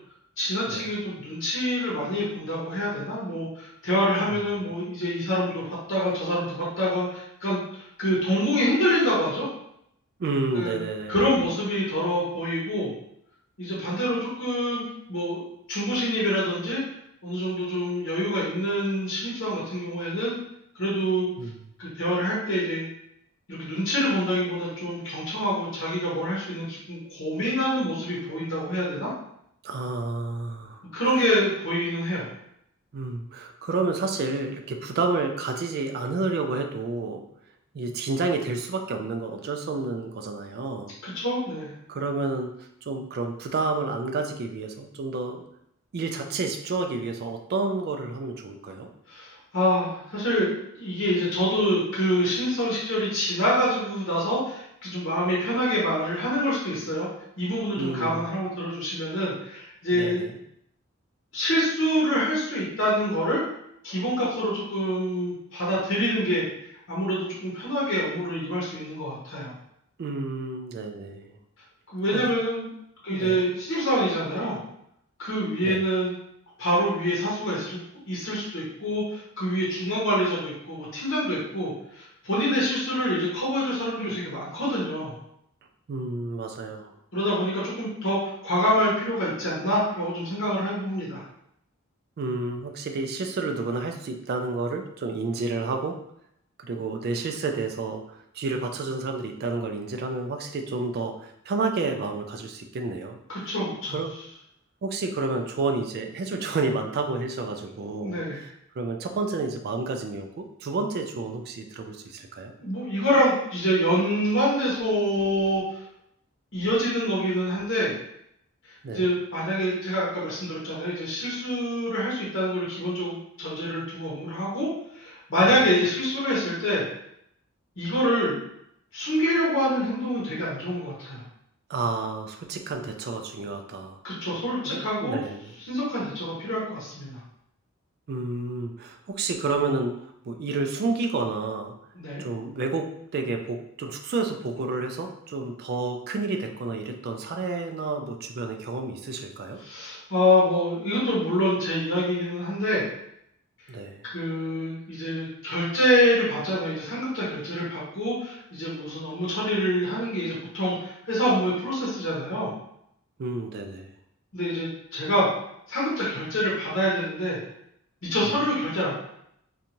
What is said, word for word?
네. 지나치게 좀 눈치를 많이 본다고 해야 되나? 뭐 대화를 하면은 음. 뭐 이제 이 사람도 봤다가 저 사람도 봤다가 약간 그 동공이 흔들린다고 하죠? 음 예. 그런 네네네. 모습이 더러 보이고 이제 반대로 쪼끔 뭐 중고 신입이라든지 어느 정도 좀 여유가 있는 신입사원 같은 경우에는 그래도 음. 그 대화를 할 때 이제 이렇게 눈치를 본다기보다는 좀 경청하고 자기가 뭘 할 수 있는지 쪼끔 고민하는 모습이 보인다고 해야 되나? 아. 그런 게 보이기는 해요. 음. 그러면 사실 이렇게 부담을 가지지 않으려고 해도 이게 긴장이 될 수밖에 없는 건 어쩔 수 없는 거잖아요. 그쵸. 네. 그러면은 좀 그런 부담을 안 가지기 위해서 좀 더 일 자체에 집중하기 위해서 어떤 거를 하면 좋을까요? 아 사실 이게 이제 저도 그 신입사원 시절이 지나 가지고 나서 그 좀 마음이 편하게 말을 하는 걸 수도 있어요. 이 부분을 좀 음. 감안을 하고 들어 주시면은 이제 네네. 실수를 할 수 있다는 거를 기본값으로 쪼끔 받아들이는 게 아무래도 쪼끔 편하게 업무를 임할 수 있는 것 같아요. 음 네네. 그 어 왜냐면은 그 네. 이제 신입사원이잖아요. 그 네. 위에는 바로 위에 사수가 있을 있을 수도 있고 그 위에 중간 관리자도 있고 뭐 팀장도 있고 본인의 실수를 이제 커버해 줄 사람들이 되게 많거든요. 음 맞아요. 그러다 보니까 '쪼끔 더 과감할 필요가 있지 않나?'라고 좀 생각을 해 봅니다. 음 확실히 실수를 누구나 할 수 있다는 거를 좀 인지를 하고 그리고 내 실수에 대해서 뒤를 받쳐주는 사람들이 있다는 걸 인지를 하면 확실히 좀 더 편하게 마음을 가질 수 있겠네요. 그쵸, 그쵸. 그럼 혹시 그러면 조언이 이제 해 줄 조언이 많다고 하셔 가지고 네. 그러면 첫 번째는 이제 마음가짐이었고 두 번째 조언 혹시 들어볼 수 있을까요? 뭐 이거랑 이제 연관돼서 이어지는 거기는 한데 네. 이제 만약에 제가 아까 말씀드렸잖아요. 이제 실수를 할 수 있다는 거를 기본적 전제를 두고 업무를 하고 만약에 이제 네. 실수를 했을 때 이거를 숨기려고 하는 행동은 되게 안 좋은 것 같아요. 아 솔직한 대처가 중요하다. 그쵸. 어 솔직하고 네. 신속한 대처가 필요할 것 같습니다. 음 혹시 그러면은 뭐 일을 숨기거나 네. 좀 왜곡되게 보 좀 축소해서 보고를 해서 좀 더 큰일이 됐거나 이랬던 사례나 뭐 주변에 경험이 있으실까요? 아 뭐 이것도 물론 제 이야기이기는 한데 네. 그 이제 결제를 받잖아요. 이제 상급자 결제를 받고 이제 무슨 업무 처리를 하는 게 이제 보통 회사 업무의 프로세스잖아요. 음 네네. 근데 이제 제가 상급자 결제를 받아야 되는데 미처 네. 서류를 결제를 안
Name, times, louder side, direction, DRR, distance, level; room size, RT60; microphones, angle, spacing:
voice 1, 0.4-9.5 10.5-10.8 11.1-12.9 13.6-15.4 15.7-16.8 17.2-20.3 20.8-21.3 21.8-22.9 23.5-29.1 30.9-32.3 41.0-41.7 49.1-50.5 50.8-57.1 57.4-60.2 61.3-63.4 63.8-66.4 66.9-69.5 71.9-72.7 73.0-74.6 75.2-76.1 76.6-77.8 78.1-85.1 87.1-91.2 103.3-104.0 108.0-108.4 112.6-115.8 116.5-117.9 118.9-124.7 124.9-126.8 127.8-128.4 128.9-131.2 134.0-135.2 135.6-137.2 141.9-142.2 149.6-152.8 154.0-162.5 164.3-165.3 165.7-167.4 168.0-168.9, equal, 65° left, -6 dB, 0.9 m, -26 dB
voice 2, 10.2-11.2 21.4-21.6 29.6-30.8 32.9-37.2 37.7-40.9 41.9-42.5 42.9-45.4 45.9-48.9 57.8-58.2 59.9-60.3 70.0-71.4 72.1-72.3 73.1-73.4 75.6-75.8 85.9-86.9 92.2-96.0 96.6-103.5 103.9-104.1 104.8-112.5 118.8-119.1 125.5-125.6 131.7-134.0 134.6-135.5 138.1-141.7 142.2-149.6 153.7-154.0 163.2-163.9 168.3-168.4, right 3 dB, 50° right, 5 dB, 0.3 m, -30 dB
2.6 x 2.3 x 2.9 m, 0.74 s
head